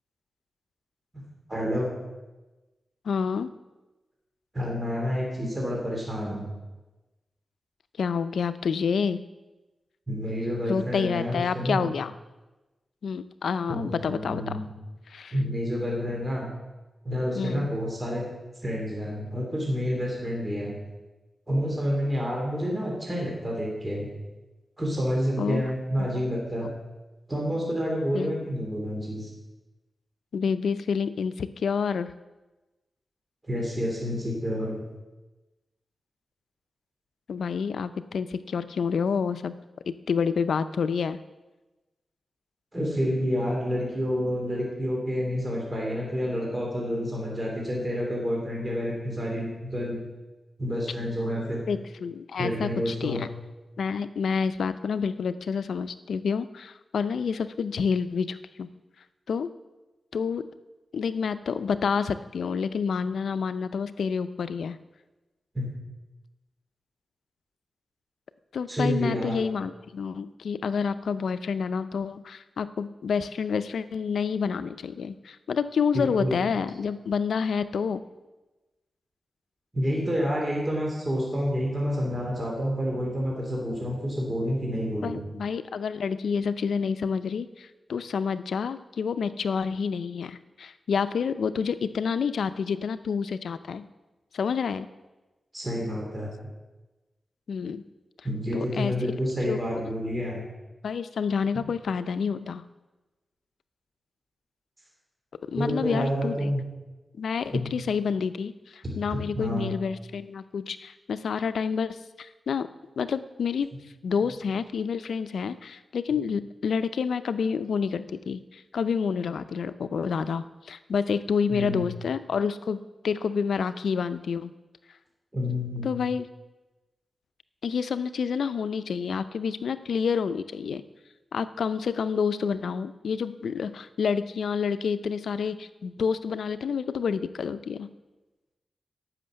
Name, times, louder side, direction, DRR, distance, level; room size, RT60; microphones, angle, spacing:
voice 1, 1.5-1.9 4.5-6.5 10.1-11.9 13.7-14.7 15.3-16.5 17.0-18.3 18.6-20.8 21.5-24.1 24.8-26.7 27.3-29.3 33.5-34.8 42.7-50.0 50.6-51.6 52.4-53.2 65.5-65.7 68.7-69.4 75.9-76.4 79.7-85.2 95.5-96.3 98.2-100.4 105.5-106.6 107.5-107.7 109.1-109.7 121.5-121.8 125.3-125.9, equal, 25° right, -2 dB, 3.0 m, -29 dB
voice 2, 3.0-3.5 8.0-9.2 10.7-12.1 13.0-14.6 15.1-15.3 17.4-17.7 25.4-25.7 26.0-26.1 26.6-26.7 28.1-28.4 30.3-32.1 37.3-39.5 39.9-41.2 51.7-53.3 53.8-58.7 59.3-59.5 60.1-60.5 60.9-64.8 68.5-78.0 85.0-93.9 94.3-94.9 97.5-97.8 98.5-98.9 99.5-99.9 100.8-102.6 105.5-106.5 107.2-112.7 113.0-113.7 114.0-122.8 123.0-124.5 125.8-126.2 127.6-130.8 131.3-137.9, left 6 dB, 90° left, 13 dB, 0.4 m, -28 dB
11.0 x 6.3 x 7.7 m, 1.1 s
cardioid pair, 75°, 0 cm